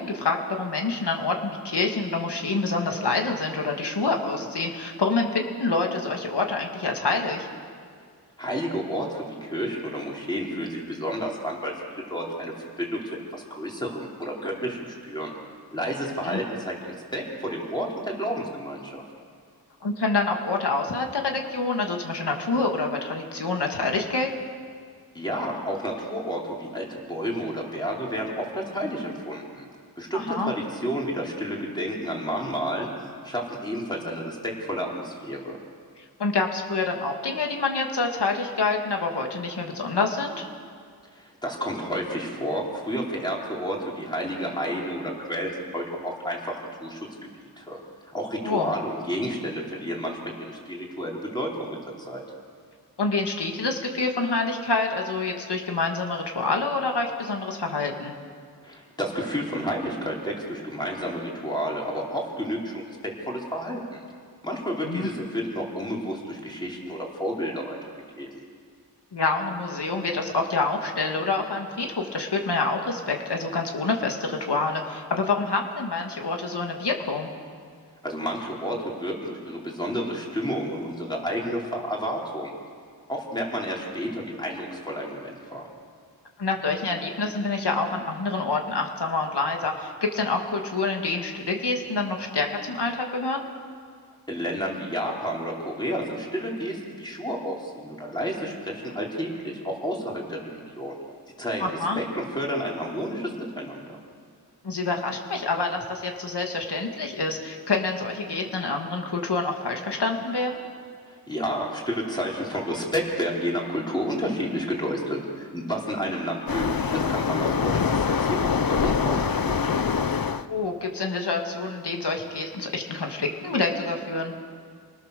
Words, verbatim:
gefragt, warum Menschen an Orten wie Kirchen oder Moscheen besonders leise sind oder die Schuhe ausziehen. Warum empfinden Leute solche Orte eigentlich als heilig? Heilige Orte wie Kirchen oder Moscheen fühlen sich besonders an, weil viele dort eine Verbindung zu etwas Größerem oder Göttlichem spüren. Leises Mhm. Verhalten zeigt Respekt vor dem Ort und der Glaubensgemeinschaft. Und können dann auch Orte außerhalb der Religion, also zum Beispiel Natur oder bei Traditionen, als heilig gelten? Ja, auch Naturorte wie alte Bäume oder Berge werden oft als heilig empfunden. Bestimmte Aha. Traditionen wie das stille Gedenken an Mahnmalen schaffen ebenfalls eine respektvolle Atmosphäre. Und gab es früher dann auch Dinge, die man jetzt als heilig galten, aber heute nicht mehr besonders sind? Das kommt häufig vor. Früher verehrte Orte wie heilige Heide oder Quellen sind heute oft einfach Naturschutzgebiete. Auch Oh. Rituale und Gegenstände verlieren manchmal ihre spirituelle Bedeutung mit der Zeit. Und wie entsteht dieses Gefühl von Heiligkeit? Also jetzt durch gemeinsame Rituale oder reicht besonderes Verhalten? Das Gefühl von Heiligkeit wächst durch gemeinsame Rituale, aber oft genügt schon respektvolles Verhalten. Manchmal wird Mhm. dieses Empfinden auch unbewusst durch Geschichten oder Vorbilder weitergegeben. Ja, und im Museum wird das oft ja aufstellen oder auf einem Friedhof, da spürt man ja auch Respekt, also ganz ohne feste Rituale. Aber warum haben denn manche Orte so eine Wirkung? Also manche Orte wirken durch ihre besondere Stimmung und unsere eigene Ver- Erwartung. Oft merkt man erst später, wie eindrucksvoll ein Moment war. Und nach solchen Erlebnissen bin ich ja auch an anderen Orten achtsamer und leiser. Gibt es denn auch Kulturen, in denen stille Gesten dann noch stärker zum Alltag gehören? In Ländern wie Japan oder Korea sind stille Gesten wie Schuhe ausziehen oder leise sprechen alltäglich, auch außerhalb der Religion. Sie zeigen Aha. Respekt und fördern ein harmonisches Miteinander. Es überrascht mich aber, dass das jetzt so selbstverständlich ist. Können denn solche Gesten in anderen Kulturen auch falsch verstanden werden? Ja, stille Zeichen von Respekt werden je nach Kultur unterschiedlich gedeutet. Was in einem Land üblich ist, kann anders auch. Oh, gibt es denn Situationen, in denen solche Gesten zu echten Konflikten vielleicht sogar führen?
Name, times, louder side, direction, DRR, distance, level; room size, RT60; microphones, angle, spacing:
voice 1, 0.0-7.5 16.2-16.4 19.8-24.3 30.1-30.5 36.0-40.5 48.4-48.7 53.0-58.1 64.8-65.1 69.1-77.3 86.4-93.4 101.6-102.0 104.6-110.5 120.5-124.3, left 3 dB, 85° left, 2 dB, 2.2 m, -27 dB
voice 2, 8.4-15.3 15.7-16.8 17.1-19.0 25.1-29.6 30.0-32.9 33.2-35.6 41.1-47.1 47.4-47.8 48.1-51.8 52.1-52.2 58.6-64.0 64.4-67.9 68.2-68.3 78.0-82.5 83.1-85.7 94.3-101.0 101.4-104.0 111.1-119.8, equal, 10° left, -2 dB, 4.3 m, -31 dB
Waves surf, 116.5-120.5, left 6 dB, 60° left, 0.8 m, -24 dB
29.0 x 20.0 x 6.8 m, 2.1 s
wide cardioid pair, 85°, 40 cm